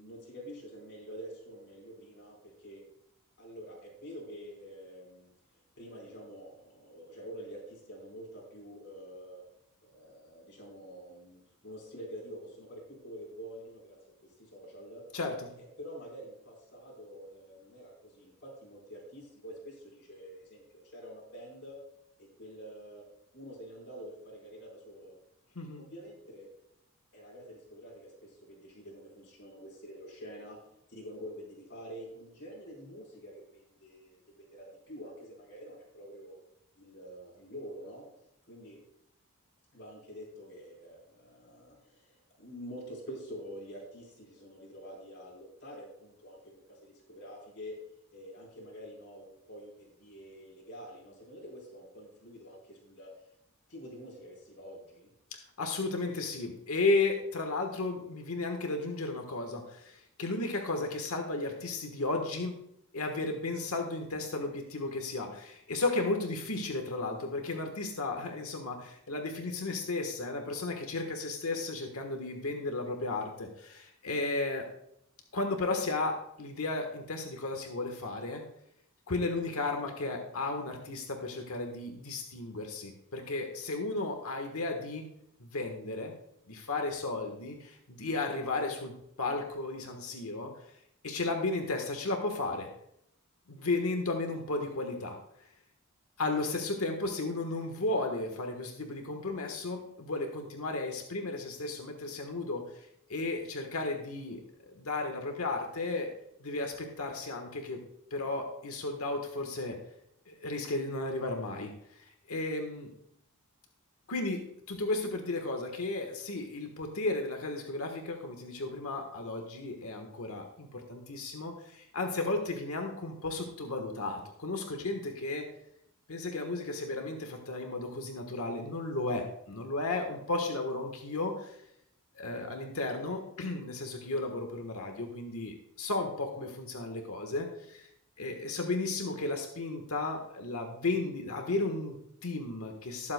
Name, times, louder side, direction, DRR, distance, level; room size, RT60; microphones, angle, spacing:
voice 1, 0.0-2.8 3.4-5.3 5.8-9.4 9.8-14.0 14.2-15.0 15.6-21.8 22.2-23.0 23.3-25.2 25.8-26.5 27.1-30.6 30.9-36.4 36.7-38.0 38.5-38.8 39.7-47.7 48.1-53.1 53.7-55.1, equal, 55° left, -2 dB, 4.2 m, -47 dB
voice 2, 15.1-15.5 25.5-25.9 55.6-62.5 62.9-74.6 75.3-78.4 79.1-85.0 85.4-86.1 86.5-90.5 91.0-92.7 93.5-95.2 96.2-102.6 103.1-104.4 104.7-106.1 106.4-107.8 108.1-109.8 110.3-112.9 114.1-114.4 114.7-125.5 126.1-131.6 132.1-137.9 138.2-143.1, left 2 dB, 70° left, 4 dB, 1.3 m, -34 dB
20.0 x 7.5 x 2.2 m, 0.75 s
head